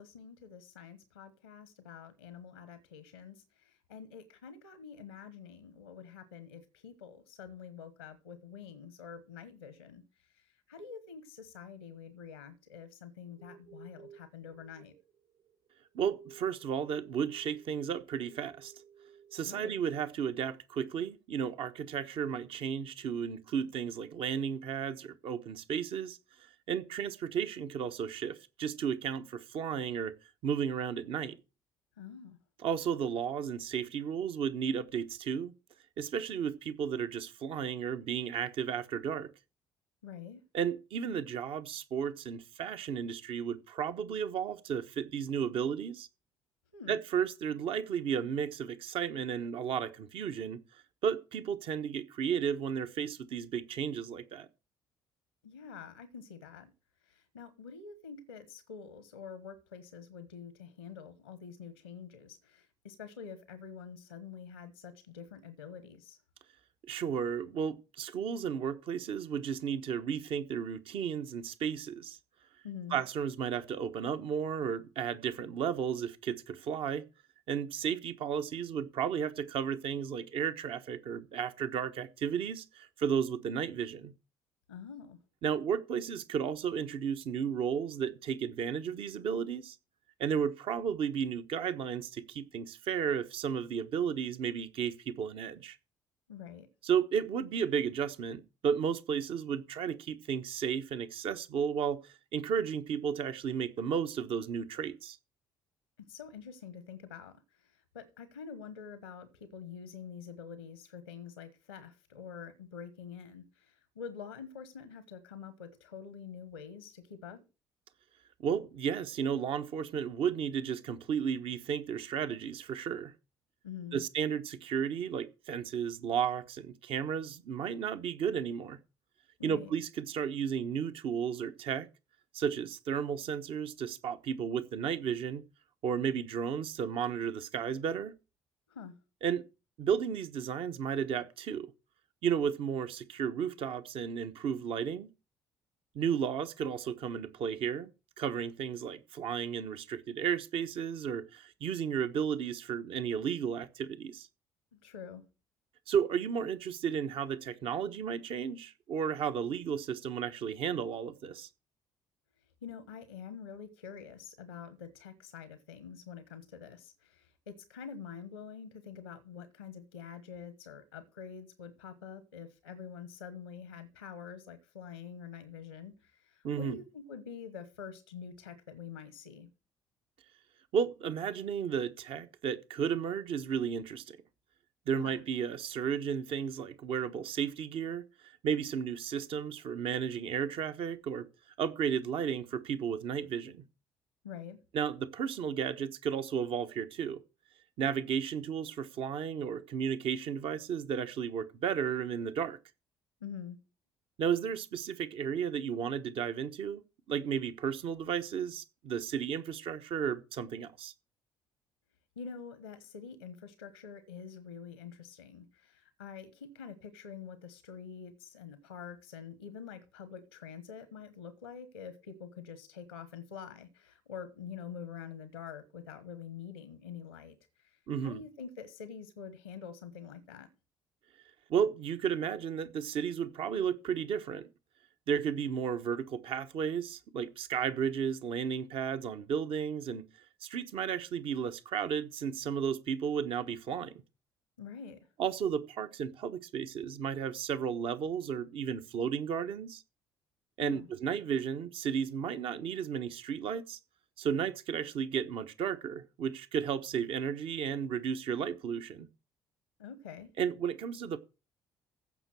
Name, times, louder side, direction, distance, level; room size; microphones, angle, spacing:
voice 1, 0.0-14.9 19.4-19.8 32.0-32.4 40.0-40.4 46.7-47.0 55.4-56.7 57.0-66.2 72.6-73.0 84.7-85.2 96.3-96.7 106.0-117.4 123.6-124.0 129.4-129.7 138.7-139.0 154.7-155.2 162.6-179.5 184.9-185.2 194.2-194.6 203.2-203.6 212.2-230.5 244.6-245.0 250.6-250.9 259.8-260.3, left 7 dB, 85° left, 1.1 m, -46 dB
sound 1, 13.4-20.0, right 8 dB, 85° right, 5.7 m, -56 dB
voice 2, 15.9-18.7 19.3-26.2 26.7-30.1 30.4-31.4 32.6-35.5 36.0-39.3 40.5-46.1 46.9-50.6 51.0-54.5 66.9-72.2 72.9-77.1 77.5-84.1 85.4-89.8 90.2-95.8 96.8-105.2 118.4-123.1 123.9-128.8 129.4-131.9 132.3-135.4 135.8-138.1 139.2-139.4 139.8-141.7 142.2-145.1 145.9-147.9 148.2-154.3 155.9-161.5 176.4-176.8 180.7-184.2 184.9-191.3 191.6-193.7 194.7-197.2 197.8-202.6 204.2-206.8 207.1-210.9 227.9-228.2 231.5-234.5 235.1-240.0 240.4-243.9 245.2-249.8 250.6-253.8 254.2-259.1 260.4-261.2, right 7 dB, 55° right, 1.1 m, -33 dB
15.5 x 6.0 x 6.1 m
figure-of-eight pair, 50°, 11 cm